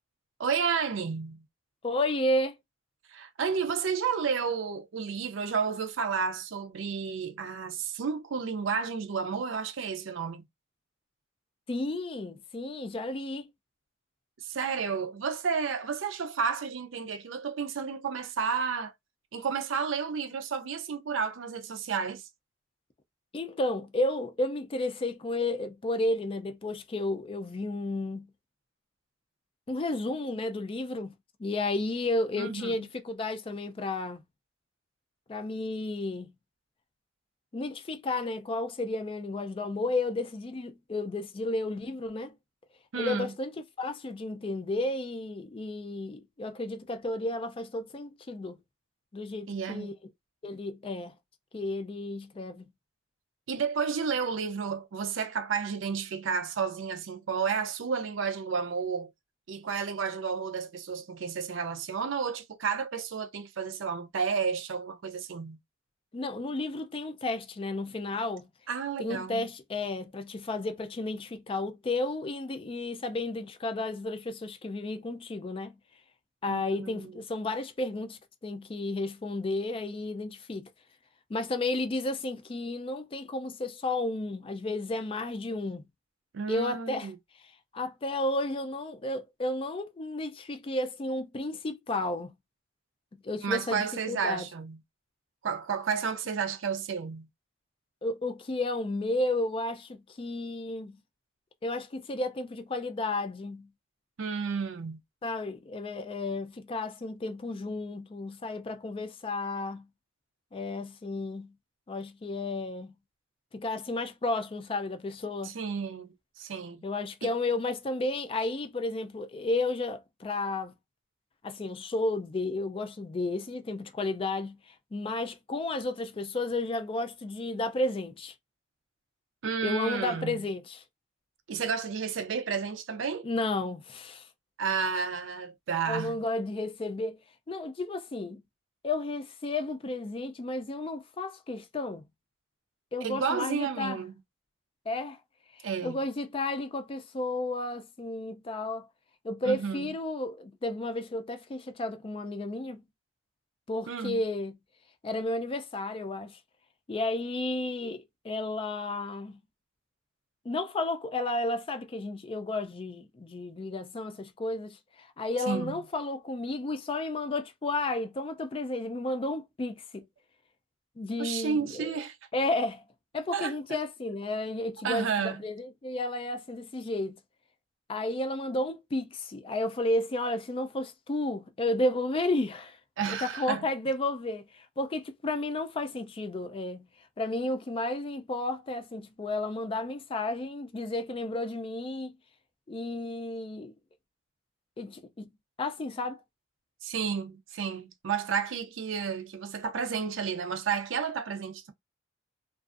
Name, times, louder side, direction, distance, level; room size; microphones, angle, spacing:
voice 1, 0.4-1.4 3.1-10.5 14.4-18.9 19.3-22.2 32.4-32.7 42.9-43.3 49.5-49.9 53.5-59.1 59.5-65.6 68.7-69.5 76.5-77.2 86.3-87.2 93.4-94.8 95.4-97.3 104.2-105.0 115.4-116.8 117.2-117.3 129.4-130.4 131.5-133.3 134.6-136.2 143.0-144.1 145.6-146.0 149.4-149.9 153.9-154.2 165.5-165.8 171.2-172.2 173.3-173.8 174.8-175.4 183.0-183.6 196.8-201.7, right 6 dB, 80° right, 0.5 m, -31 dB
voice 2, 1.8-2.5 11.7-13.5 23.3-28.3 29.7-31.1 31.4-34.2 35.3-36.3 37.5-42.3 42.9-43.5 43.8-48.6 49.1-49.9 50.4-51.1 51.5-52.7 66.1-68.5 69.0-75.7 76.4-80.7 81.3-85.8 86.5-87.1 87.7-92.3 93.2-94.5 98.0-100.9 101.6-103.7 105.2-109.9 110.5-111.5 111.9-112.9 113.5-115.5 116.8-120.7 121.4-128.3 129.6-130.8 133.2-134.3 135.9-137.2 137.5-138.4 138.8-142.0 142.9-144.0 144.9-145.2 145.5-148.9 149.2-152.8 153.7-154.5 155.0-156.4 156.9-159.4 160.4-170.0 171.0-171.9 172.3-172.8 173.1-177.2 177.9-182.8 183.1-186.9 187.2-192.1 192.7-193.7 194.8-195.3 195.6-196.2, left 2 dB, 30° left, 0.3 m, -32 dB
2.5 x 2.3 x 2.4 m
head